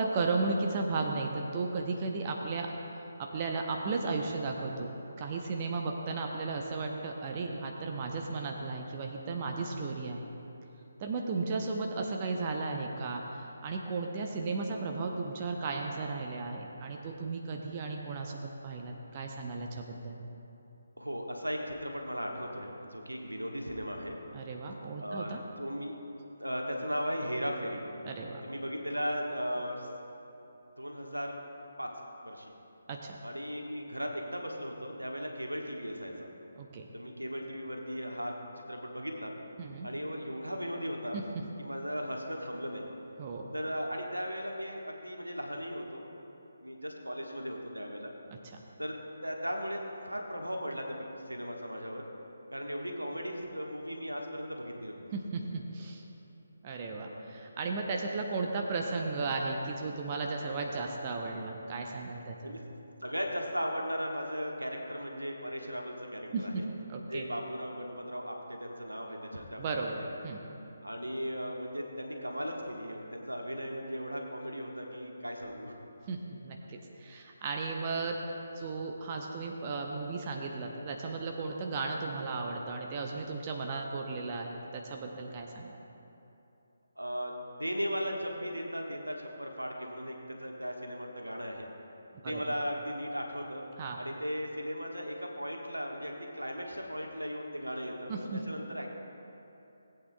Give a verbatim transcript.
करमणुकीचा भाग नाही, तर तो कधी-कधी आपल्या आपल्याला आपलंच आयुष्य दाखवतो. काही सिनेमा बघताना आपल्याला असं वाटतं, "अरे, हा तर माझ्याच मनातला आहे" किंवा "ही तर माझी स्टोरी आहे." तर मग तुमच्यासोबत असं काही झालं आहे का? आणि कोणत्या सिनेमाचा प्रभाव तुमच्यावर कायमचा राहिला आहे? आणि तो तुम्ही कधी आणि कोणासोबत पाहिलात? काय सांगाल याच्याबद्दल? हो, असा एक चित्रपट मला आठवतोय, जो की एक विनोदी सिनेमा आहे. अरे वाह! कोणता अ, होता? तो मी अ, त्याचं नाव आहे हेराफेरी. अरे वाह! मी बघितलेला अ, स दोन हजार पाच वर्षी अच्छा. आणि मी घरात एकटा बसलो होतो. त्यावेळेला केबल टीव्ही असायचा. ओके. तर मी केबल टीव्हीवरती हा चित्रपट बघितला हं. आणि एव एवढा विनोदी होता, की माझं हसणं थांबलं नाही. हो. तर अ, आणि त्यावेळेला मी अगदी म्हणजे लहानही नव्हतो. मी जस्ट कॉलेजमध्ये होतो त्यावेळेला. अच्छा. तर त्या त्यामुळे फार प्रभाव पडला त्या सिनेमाचा माझ्यावर. कारण एवढी कॉमेडी मूव्ही मी आजपर्यंत बघितलेली नव्हती. अरे वाह! आणि मग त्याच्यातला कोणता प्रसंग आहे, की जो तुम्हाला जा सर्वात जास्त आवडला? काय सांगाल म्हणजे त्याच्याबद्दल? सगळ्यात जास्त आवडणारं माझं कॅरेक्टर म्हणजे परेश रावलचं कॅरेक्टर आहे. ओके. ते बाबूराव गणपतराव आपटे त्यांचं नाव आहे त्या चित्रपटात. बरोबर. हं. आणि अ, म्हणजे त्यांनी कमालच केली आणि त्यांचा अभिनय म्हणजे एवढा कॉमेडी होता, की काय सांगू? नक्कीच. आणि मग जो हा जो तुम्ही अ, सांगितलात, तर त्याच्यामधलं कोणतं गाणं तुम्हाला आवडतं आणि ते अजूनही तुमच्या मनात कोरलेलं आहे? तर त्याच्याबद्दल काय सांगाल? अ, देने वाला जब भी देता देता छप्पर फाड़ के मन एक गझल त्या सिनेमातलं गाणं आहे. ते बरोबर. मला नेहमी आठवतं हां. आणि ते सिनेमाच्या एका पॉइंटला म्हणजे अगदी क्लायमॅक्सच्या पॉइंटला येऊन ते गाणं येतं आणि त्याच्यानंतर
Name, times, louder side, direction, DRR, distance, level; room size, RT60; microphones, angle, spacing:
voice 1, 0.0-2.7 3.2-10.3 11.0-20.2 24.3-25.4 28.0-28.4 32.9-33.2 36.5-36.9 39.6-39.9 41.1-41.3 43.2-43.5 48.3-48.6 55.1-56.0 56.6-62.6 66.3-66.6 66.9-67.3 69.6-70.4 76.1-78.2 78.5-85.8 92.2-92.4 93.8-94.0 98.1-98.4, right 3 dB, 30° right, 1 dB, 0.7 m, -35 dB
voice 2, 21.0-24.2 25.0-25.3 25.6-27.8 28.4-29.9 30.8-31.4 31.8-31.9 32.2-32.5 33.2-36.3 36.9-38.4 38.7-39.3 39.8-41.2 41.6-42.9 43.5-46.0 46.6-48.1 48.8-49.0 49.2-52.1 52.5-55.0 62.4-62.6 63.0-66.6 67.1-70.1 70.8-75.7 87.0-91.7 92.2-93.6 94.0-98.9, equal, 85° right, 1 dB, 1.2 m, -37 dB
18.5 x 8.6 x 2.2 m, 2.9 s
figure-of-eight pair, 145°, 0 cm